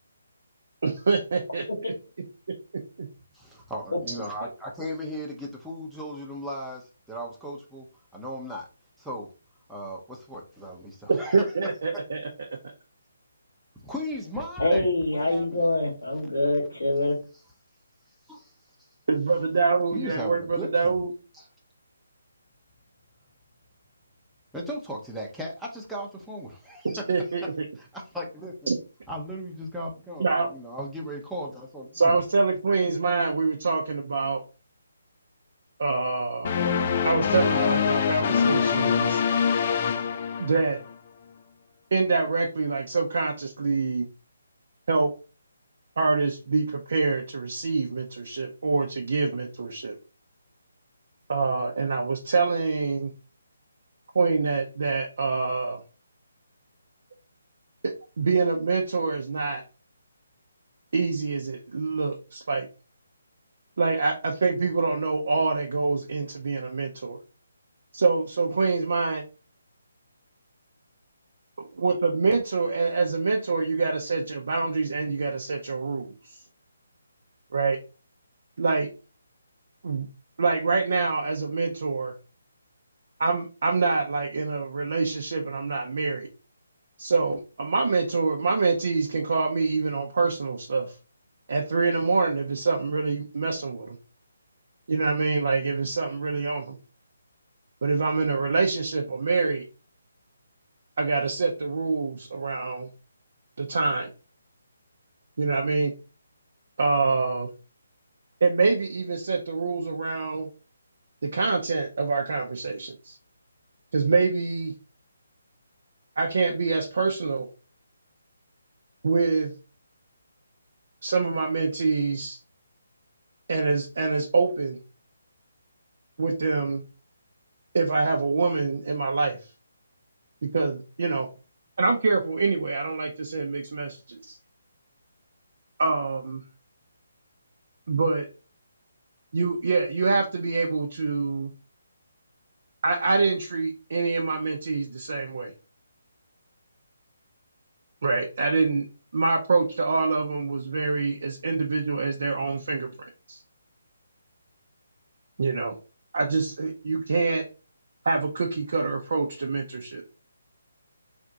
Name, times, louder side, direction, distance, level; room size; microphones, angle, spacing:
voice 1, 0.8-1.9 2.7-3.1 11.1-12.2 19.1-21.1 27.1-27.4 28.7-28.8 30.2-30.5 31.9-34.4 35.8-36.6 37.0-39.2 40.4-40.8 41.9-44.0 44.9-45.1 46.0-49.9 51.3-53.1 54.1-55.8 58.2-59.6 60.9-62.7 63.8-67.2 67.9-69.2 71.6-76.4 77.5-77.8 78.6-78.9 79.8-80.1 80.4-82.1 83.2-86.3 87.0-91.0 91.5-94.0 94.9-96.8 97.8-99.6 101.0-102.9 103.6-104.1 105.4-105.9 106.8-107.5 108.4-110.5 111.2-113.2 113.9-114.7 116.2-117.5 119.0-119.5 121.0-122.4 123.5-124.8 126.2-126.8 127.7-129.4 130.4-131.3 131.8-134.4 135.8-136.4 137.9-138.3 139.3-141.5 142.8-145.5 148.0-148.9 149.1-152.9 153.3-153.4 155.4-155.7 156.1-157.5 158.0-160.0, right 4 dB, 60° right, 0.7 m, -25 dB
voice 2, 3.3-8.7 9.0-9.3 9.7-11.5 13.8-15.7 18.3-18.9 19.9-21.0 21.3-21.5 24.5-26.9 27.8-28.7 29.1-32.2, equal, ahead, 0.7 m, -37 dB
voice 3, 14.6-17.2, left 1 dB, 80° left, 1.8 m, -24 dB
sound 1, 36.4-40.9, left 7 dB, 40° left, 0.4 m, -24 dB
3.5 x 2.4 x 3.9 m
figure-of-eight pair, 145°, 0 cm